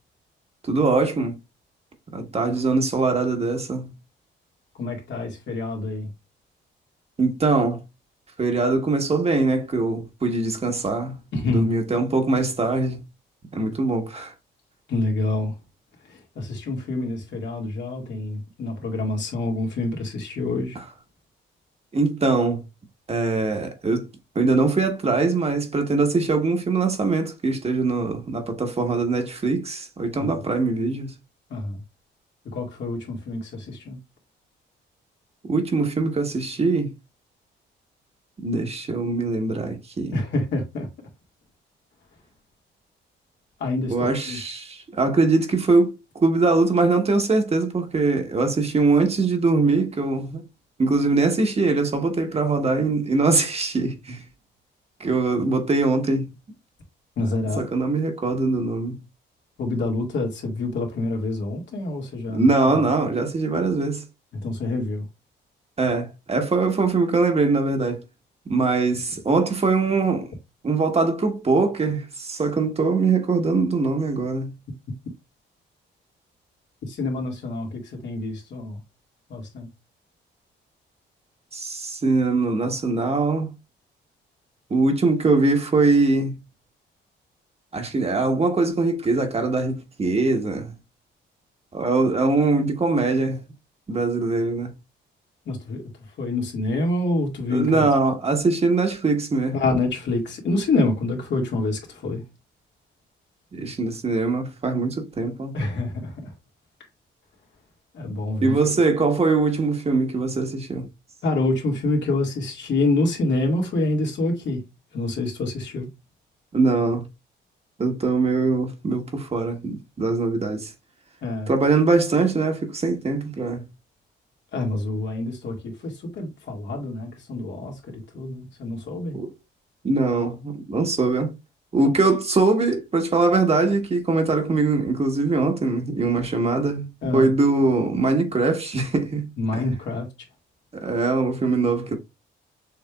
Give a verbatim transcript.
Tudo ótimo. A tardezona ensolarada dessa. Como é que tá esse feriado aí? Então, o feriado começou bem, né? Que eu pude descansar, dormir até um pouco mais tarde. É muito bom. Legal. Assisti um filme nesse feriado já? Tem na programação algum filme para assistir hoje? Então, é, eu, eu ainda não fui atrás, mas pretendo assistir algum filme lançamento que esteja no- na plataforma da Netflix ou então da Uhum. Prime Video. Aham. E qual que foi o último filme que você assistiu? O último filme que eu assisti, deixa eu me lembrar aqui. Ainda Eu estou aqui. acho, eu acredito que foi o Clube da Luta, mas não tenho certeza porque eu assisti um antes de dormir, que eu inclusive nem assisti ele, eu só botei pra rodar e, e não assisti, que eu botei ontem, Mas só que era eu não me recordo do nome. Clube da Luta, você viu pela primeira vez ontem ou você já Não, conhece? não, já assisti várias vezes. Então você reviu. É, é foi, foi um filme que eu lembrei, na verdade. Mas ontem foi um, um voltado pro poker, só que eu não tô me recordando do nome agora. E cinema nacional, o que que você tem visto bastante? Cinema nacional. O último que eu vi foi. Acho que é alguma coisa com riqueza, a cara da riqueza. É, o- é um de comédia brasileiro, né? Mas tu, tu foi no cinema ou tu viu em casa? Não, assisti no Netflix mesmo. Ah, Netflix. E no cinema, quando é que foi a última vez que tu foi? Assisti no cinema faz muito tempo. É bom ver E um filme. você, qual foi o último filme que você assistiu? Cara, o último filme que eu assisti no cinema foi Ainda Estou Aqui. Eu não sei se tu assistiu. Não, eu tô meio, meio por fora das novidades. É, Trabalhando bastante, né? Fico sem tempo pra. é, mas o Ainda Estou Aqui foi super falado, né? A questão do Oscar e tudo. Você não soube? Não, não soube. Ó. O que eu soube, pra te falar a verdade, que comentaram comigo, inclusive ontem, em uma chamada, É, foi do Minecraft. Minecraft. É um filme novo que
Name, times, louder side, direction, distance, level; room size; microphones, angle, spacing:
voice 1, 0.7-1.4 2.1-3.9 7.2-7.8 8.4-11.2 11.5-13.0 13.5-14.3 21.9-22.6 23.1-24.1 24.3-31.1 35.5-36.9 38.4-40.1 43.9-50.4 50.8-54.2 55.0-56.3 57.6-59.0 62.3-64.0 65.8-68.0 68.5-70.3 70.6-74.5 81.5-83.5 84.7-86.4 87.7-90.7 91.7-93.4 93.9-94.7 97.5-99.6 103.5-105.5 108.4-110.9 116.5-117.1 117.8-120.7 121.5-123.7 129.1-129.3 129.8-131.3 131.7-136.9 137.1-139.3 139.5-139.6 140.7-141.9, right 3 dB, 30° right, 1.3 m, -22 dB
voice 2, 4.7-6.1 11.3-11.7 14.9-15.6 16.0-20.8 30.1-30.3 31.5-31.8 32.4-34.0 40.1-40.9 43.6-44.4 57.2-57.7 59.6-62.8 64.3-65.1 76.8-78.8 79.3-79.7 95.5-97.9 99.5-102.2 105.5-106.3 107.9-108.5 111.2-114.6 114.9-115.9 121.2-121.5 124.5-129.2 131.8-131.9 137.0-137.3 139.4-140.1, left 2 dB, 65° left, 2.0 m, -27 dB
6.8 x 3.3 x 2.3 m
cardioid pair, 90°, 20 cm